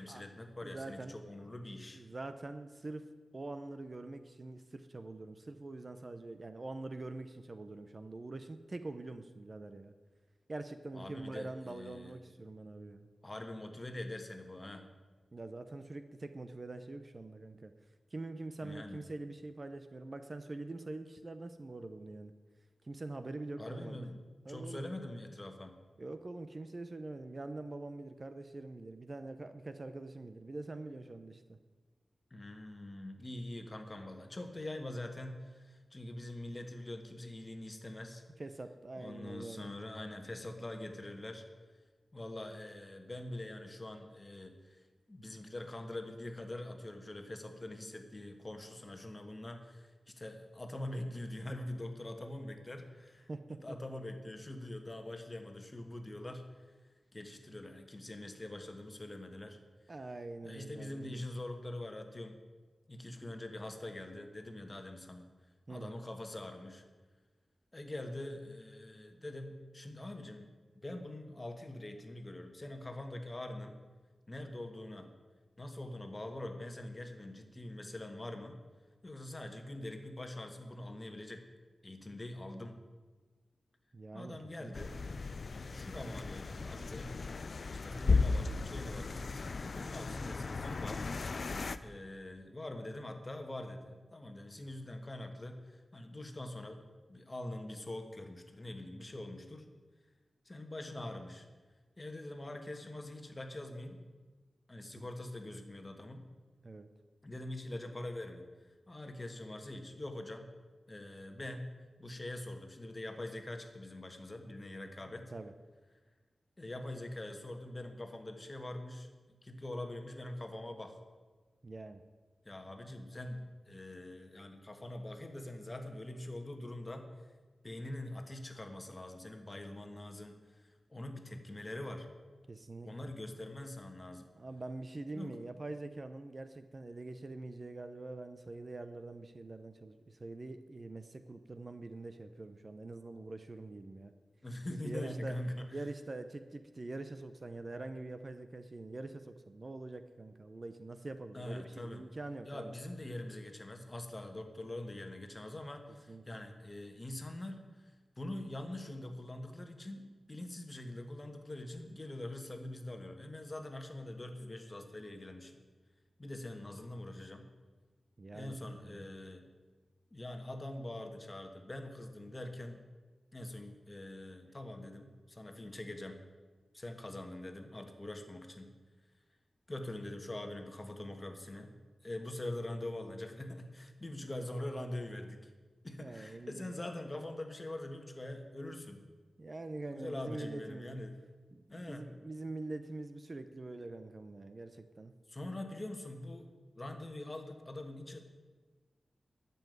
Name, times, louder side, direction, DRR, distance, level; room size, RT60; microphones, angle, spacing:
voice 1, 0.0-2.0 10.9-12.3 13.2-14.9 18.6-19.0 23.6-25.8 32.3-38.2 39.0-41.4 42.1-53.3 53.6-59.6 60.4-62.4 62.9-65.2 65.7-66.8 67.7-70.5 70.8-73.8 74.3-75.1 75.6-78.6 79.0-81.4 81.8-82.8 84.1-84.9 85.6-87.3 87.7-91.0 91.8-96.8 97.1-99.7 100.4-101.5 102.0-104.0 104.7-106.2 107.2-110.5 110.9-111.7 112.0-115.3 116.6-119.1 119.4-121.0 122.4-127.1 127.6-132.1 132.8-134.3 135.1-135.4 144.4-145.8 151.3-152.1 152.4-165.5 166.2-167.5 168.3-169.4 170.1-172.8 173.3-176.2 176.7-178.7 179.7-181.7 182.0-185.5 185.8-189.0 189.9-191.2 191.7-192.0 195.3-196.5 196.8-198.2, left 1 dB, 25° left, 5 dB, 1.5 m, -44 dB
voice 2, 0.6-1.2 1.9-3.1 3.3-9.9 10.5-13.1 15.3-17.7 18.1-22.3 22.8-24.1 24.4-24.8 26.0-31.6 38.4-39.7 53.3-53.8 59.9-61.2 65.7-66.0 83.9-84.9 105.0-105.1 106.6-106.9 115.3-115.5 121.6-122.0 132.5-133.1 134.4-144.1 144.8-145.4 145.7-152.7 156.1-156.4 168.2-169.1 186.0-186.7 189.4-191.0 191.5-195.1, right 2 dB, 35° right, 10 dB, 0.7 m, -44 dB
sound 1, 84.7-91.8, left 4 dB, 55° left, 0.5 m, -35 dB
11.5 x 7.1 x 9.3 m, 1.4 s
wide cardioid pair, 115°, 0 cm